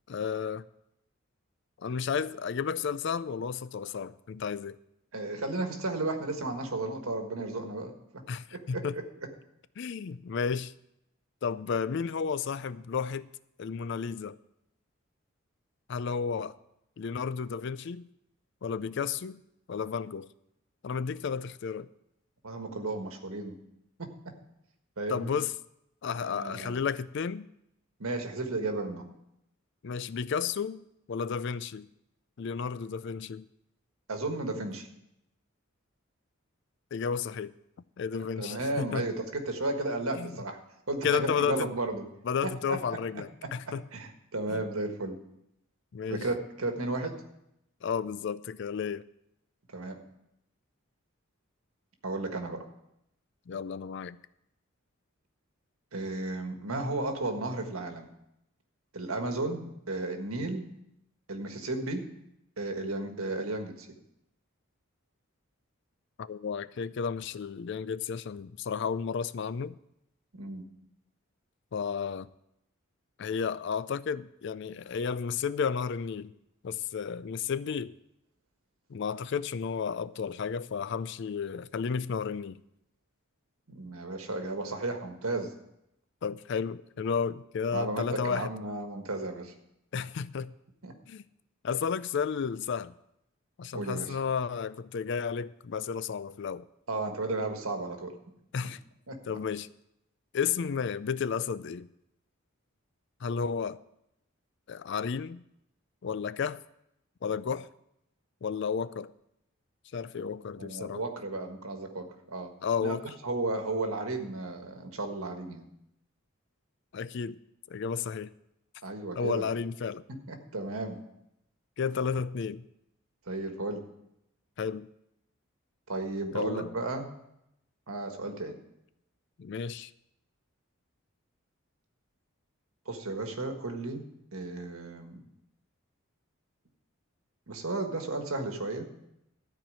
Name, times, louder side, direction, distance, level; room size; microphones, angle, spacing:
voice 1, 0.1-0.7 1.8-4.8 8.3-9.0 9.8-10.7 11.4-13.3 13.6-14.4 15.9-16.6 17.0-18.1 18.6-19.4 19.7-20.3 20.8-21.9 25.1-25.5 26.0-27.5 29.8-31.9 32.4-33.5 36.9-37.5 38.0-39.1 40.1-40.3 41.0-41.7 42.2-43.8 44.5-44.7 45.9-46.3 47.8-49.0 53.5-54.2 66.2-69.8 71.7-72.3 73.2-76.3 76.6-77.9 78.9-82.6 86.2-88.5 89.9-90.6 91.1-91.2 91.6-92.9 93.6-96.6 98.5-98.8 99.3-99.7 100.3-101.9 103.2-103.8 104.7-105.4 106.0-106.6 107.2-107.7 108.4-109.1 109.9-111.0 112.6-113.1 116.9-117.4 117.7-118.3 119.1-120.0 121.8-122.7 124.6-124.9 126.3-126.7 129.4-129.9, left 6 dB, 55° left, 0.4 m, -32 dB
voice 2, 5.1-7.9 8.5-9.0 22.4-23.6 24.0-24.1 25.0-25.3 26.2-26.8 28.0-29.1 34.1-34.9 38.4-40.6 40.9-42.0 42.7-43.0 43.9-45.2 46.1-47.2 49.7-50.0 52.0-52.6 55.9-58.1 58.9-60.7 61.3-62.0 62.6-64.0 70.3-70.6 83.7-85.5 87.7-89.5 90.8-90.9 93.7-94.2 96.9-98.1 99.1-99.2 110.6-112.5 112.8-112.9 113.2-115.7 118.8-119.4 120.3-121.0 123.3-123.8 125.9-127.1 127.9-128.6 132.8-134.0 134.3-135.2 137.5-138.9, right 2 dB, 85° right, 1.5 m, -34 dB
13.0 x 4.6 x 8.7 m
head